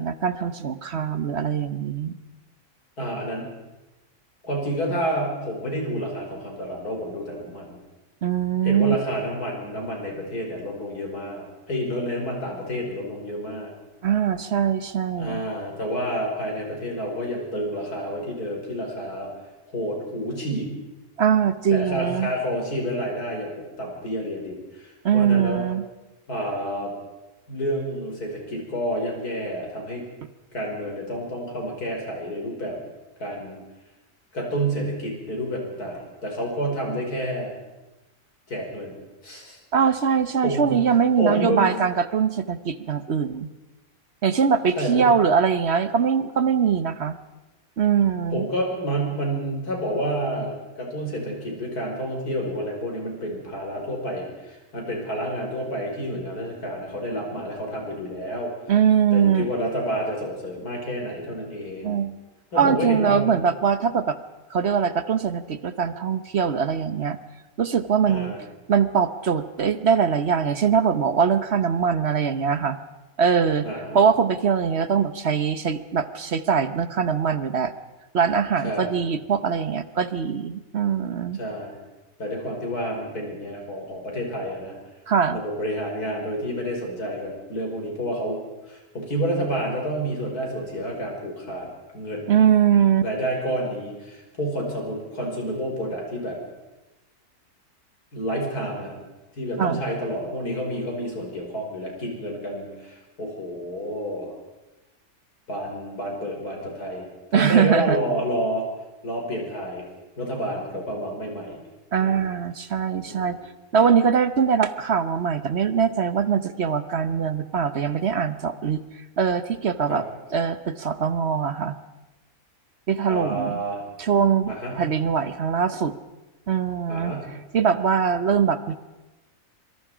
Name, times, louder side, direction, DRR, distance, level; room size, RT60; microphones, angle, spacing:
voice 1, 0.0-2.2 8.2-8.9 14.0-15.4 21.2-22.3 25.0-25.8 39.7-43.5 44.2-47.2 47.8-48.5 58.7-59.5 61.8-62.2 62.6-64.2 64.5-67.2 67.6-68.4 68.7-72.8 73.2-73.7 73.9-77.7 78.1-81.4 85.1-85.4 92.3-93.1 99.6-99.8 107.3-108.0 111.9-113.4 113.7-118.8 119.2-120.0 120.3-121.7 122.9-123.6 124.0-125.9 126.5-127.1 127.5-128.8, right 7 dB, 50° right, 12 dB, 1.1 m, -22 dB
voice 2, 3.0-3.5 4.4-7.8 8.6-13.7 15.2-19.3 19.7-20.7 21.7-25.6 26.3-26.9 27.5-30.0 30.5-32.8 33.2-33.6 34.3-37.5 38.5-39.0 39.2-39.6 40.4-40.7 41.2-41.7 44.8-45.1 48.3-58.5 59.1-62.0 62.5-63.2 68.1-68.4 73.6-74.0 78.6-78.9 81.4-81.8 82.2-84.8 85.3-88.4 88.7-91.7 91.9-92.4 93.0-96.4 98.1-98.9 99.4-104.3 105.5-108.7 109.0-109.9 110.2-111.6 112.0-112.4 113.1-113.4 119.9-120.0 123.1-123.8 124.5-124.8 126.9-127.3, equal, 85° left, 0 dB, 5.8 m, -29 dB
25.5 x 24.0 x 5.0 m, 1.1 s
omnidirectional pair, 1.6 m